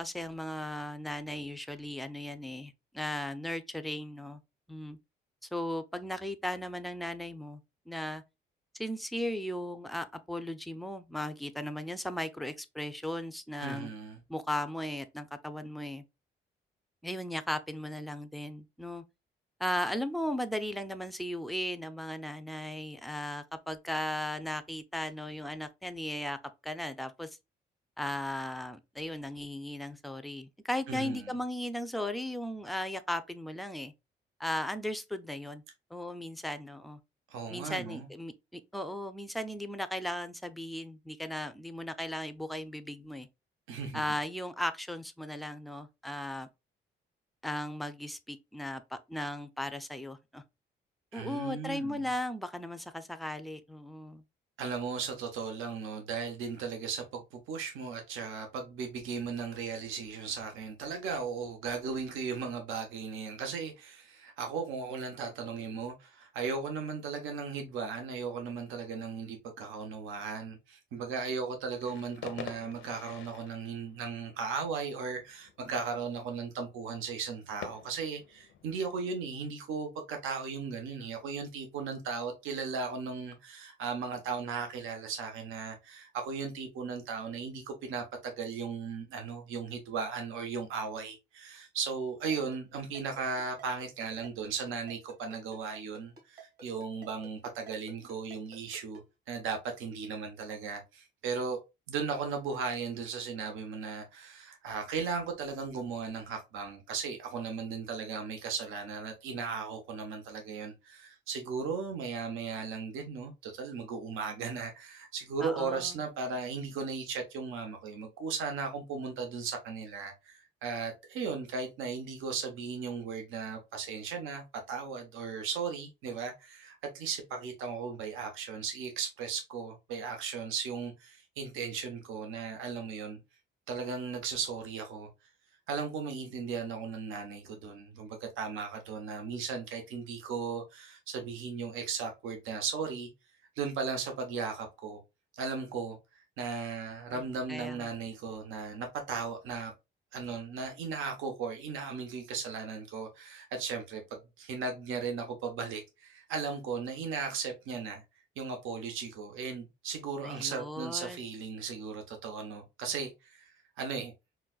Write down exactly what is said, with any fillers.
Kasi ang mga nanay usually ano yan, eh, ah, nurturing 'no, hmm. So 'pag nakita naman ng nanay mo na sincere yung, ah, apology mo, makikita naman yan sa micro expressions ng Mhm. mukha mo, eh, at ng katawan mo, eh. Ngayon yakapin mo na lang din 'no. Ah, alam mo madali lang naman suyuin ang mga nanay, ah, kapagka nakita 'no yung anak niya niyayakap ka na tapos, ah, ayun nanghihingi ng sorry. Kahit nga hindi ka Mhm. manghingi ng sorry yung, ah, yakapin mo lang, eh, ah, understood na yun. Oo, minsan, oo. Oo nga Minsan 'no? i mi mi oo, minsan hindi mo na kailangan sabihin, hindi ka na hindi mo na kailangan ibuka yung bibig mo, eh. Ah, yung actions mo na lang 'no, ah, ang mag-speak na pa ng para sa'yo 'no. Oo, try mo Hmm. lang baka naman saka-sakali, oo. Alam mo sa totoo lang 'no, dahil din talaga sa pagpu-push mo at saka pagbibigay mo ng realization sa'kin, talaga, oo, gagawin ko yung mga bagay na yan. Kasi ako kung ako lang tatanungin mo, ayoko naman talaga ng hidwaan, ayoko naman talaga ng hindi pagkakaunawaan. Kumbaga ayoko talaga umantong na magkakaroon ako ng hin ng kaaway or magkakaroon ako ng tampuhan sa isang tao. Kasi hindi ako yun, eh, hindi ko pagkatao yung gano'n, eh. Ako yung tipo ng tao at kilala ako ng, ah, mga taong nakakilala sa'kin na ako yung tipo ng tao na hindi ko pinapatagal yung ano, yung hidwaan or yung away. So ayun, ang pinakapangit nga lang dun sa nanay ko pa nagawa yun, yung bang patagalin ko yung issue na dapat hindi naman talaga. Pero dun ako nabuhayan dun sa sinabi mo na, ah, kailangan ko talagang gumawa ng hakbang kasi ako naman din talaga ang may kasalanan at inaako ko naman talaga yun. Siguro maya-maya lang din 'no, tutal mag-uumaga na. Siguro oras Oo, na para hindi ko na i-chat yung mama ko, eh, magkusa na akong pumunta dun sa kanila at ayun, kahit na hindi ko sabihin yung word na pasensya na, patawad or sorry, 'di ba? At least ipakita ko by actions, i-express ko by actions yung intention ko na alam mo yun, talagang nagso-sorry ako. Alam ko maiintindihan ako ng nanay ko dun. Kumbaga tama ka dun na minsan kahit hindi ko sabihin yung exact word na sorry, dun pa lang sa pagyakap ko, alam ko na ramdam ng kaya nga. nanay ko na napatawa na ano, na inaako ko or inaamin ko yung kasalanan ko. At siyempre 'pag hinag niya rin ako pabalik, alam ko na ina-accept niya na yung apology ko and siguro ang sarap nun sa Ayun, feeling siguro totoo 'no. Kasi ano, eh,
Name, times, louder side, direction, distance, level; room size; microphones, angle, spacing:
voice 1, 0.0-4.4 4.7-5.0 5.5-7.6 7.9-8.2 8.7-13.9 14.3-16.0 17.0-19.0 19.6-26.4 26.6-27.3 28.0-33.9 34.4-35.6 35.9-37.0 37.5-43.3 43.9-46.5 47.4-50.4 51.1-54.2 115.4-116.0 147.1-147.2 147.5-147.9 160.2-161.2, left 1 dB, ahead, 0.3 m, -37 dB
voice 2, 13.6-14.2 30.9-31.3 37.3-38.1 43.7-44.0 51.1-52.0 54.6-101.6 101.9-133.2 133.7-135.1 135.7-143.1 143.6-145.0 145.3-149.7 150.1-158.0 158.4-164.1, right 5 dB, 85° right, 0.6 m, -37 dB
sound 1, 71.7-79.3, left 7 dB, 75° left, 0.5 m, -49 dB
Ringtone, 92.3-99.0, right 3 dB, 50° right, 1.4 m, -50 dB
3.9 x 2.2 x 2.3 m
cardioid pair, 90°, 20 cm